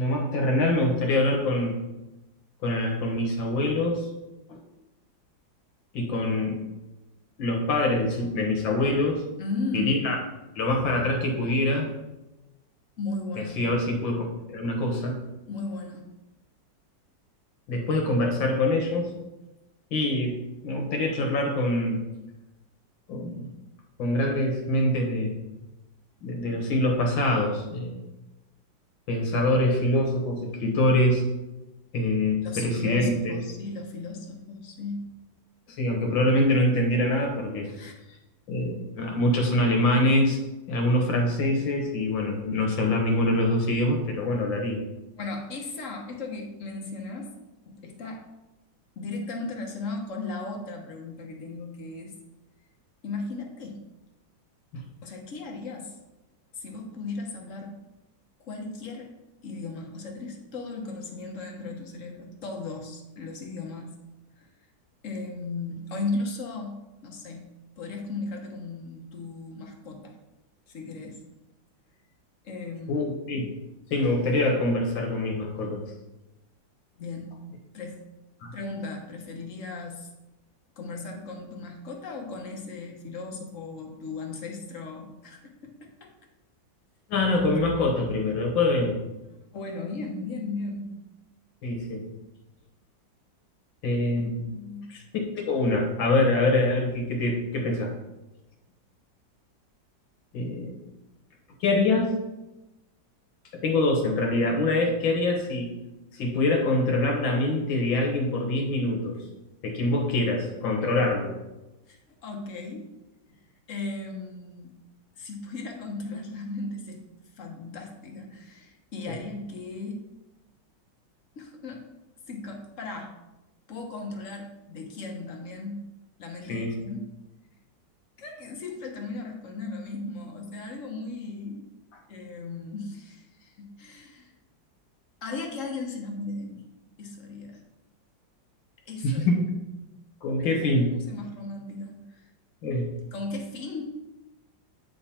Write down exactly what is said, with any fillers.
Lo más terrenal, me gustaría hablar con, con, eh, con mis abuelos y con los padres de, su- de mis abuelos. Mm, Iría lo más para atrás que pudiera, muy y bueno, así a ver si puedo hacer una cosa. muy bueno. Después de conversar con ellos, y me gustaría charlar con, con, con grandes mentes de, de- de los siglos pasados, eh, pensadores, filósofos, escritores, eh, Los filósofos, presidentes. sí, los filósofos, sí. Sí, aunque probablemente no entendiera nada porque eh, muchos son alemanes, algunos franceses, y bueno, no sé hablar ninguno de los dos idiomas, pero bueno, hablaría. Bueno, esa, esto que mencionás está directamente relacionado con la otra pregunta que tengo, que es, imagínate, o sea, ¿qué harías si vos pudieras hablar cualquier idioma? O sea, tenés todo el conocimiento dentro de tu cerebro, todos los idiomas. Eh, o incluso, no sé, podrías comunicarte con tu mascota, si querés. Uh, Eh, sí, sí, me gustaría conversar con mis mascotas. Bien. Pref- pregunta, ¿preferirías conversar con tu mascota o con ese filósofo, tu ancestro? Ah, no, con mi mascota primero, después vemos. Bueno, bien, bien, bien. Sí, sí. Eh, sí, tengo una, a ver, a ver, a ver, ¿qué, qué, te- qué pensás? Eh, ¿qué harías? Tengo dos en realidad. Una es, ¿qué harías si, si pudieras controlar la mente de alguien por diez minutos? De quien vos quieras, controlarlo. Ok. Em, si pudiera controlar la mente, sería fantástica. Y haría que... no, si con- pará, ¿puedo controlar de quién también? ¿La mente de Sí, sí. quién? Creo que siempre termino respondiendo lo mismo. O sea, algo muy... em, haría que alguien se enamore de mí. Eso haría. Eso haría. ¿Con qué Me, me fin? puse más romántica. Eh, ¿Con qué fin?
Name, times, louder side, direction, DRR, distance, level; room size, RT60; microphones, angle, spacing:
voice 1, 0.0-1.8 2.6-4.1 4.5-4.6 5.9-6.6 7.4-9.2 9.7-10.2 10.6-11.9 13.4-14.2 14.5-15.2 17.7-19.1 19.9-22.0 23.1-23.5 24.0-25.4 26.2-28.0 29.1-31.2 31.9-33.4 35.7-37.7 38.5-40.4 40.7-44.8 54.7-54.8 72.9-73.5 73.9-75.8 78.4-78.5 87.1-89.0 91.6-92.0 93.8-94.5 94.9-97.9 100.3-100.7 101.6-102.1 103.5-105.8 106.1-109.2 109.6-111.3 126.5-126.7 139.0-139.4 140.2-141.0 142.6-142.9, left 1 dB, 85° left, 2 dB, 2.0 m, -25 dB
voice 2, 9.4-10.0 13.0-13.5 15.5-16.1 32.4-35.1 37.6-37.9 45.2-47.3 47.7-48.2 49.0-52.1 53.0-53.8 55.0-56.0 56.5-57.8 58.4-59.1 59.4-63.9 64.4-64.5 65.0-67.5 67.8-70.2 70.7-71.2 72.4-73.4 77.0-77.3 77.7-78.0 78.5-80.1 80.8-86.1 89.5-91.0 94.2-94.9 111.9-112.9 113.3-113.4 113.7-114.7 115.2-117.0 117.4-120.0 121.4-121.8 122.3-123.1 123.7-125.9 126.2-127.0 128.2-131.6 132.1-134.3 135.2-136.7 137.0-137.6 138.9-139.4 140.4-142.3 143.1-143.8, left 3 dB, 50° left, 2 dB, 1.2 m, -36 dB
8.8 x 3.8 x 4.3 m, 1.0 s
omnidirectional pair, 2.0 m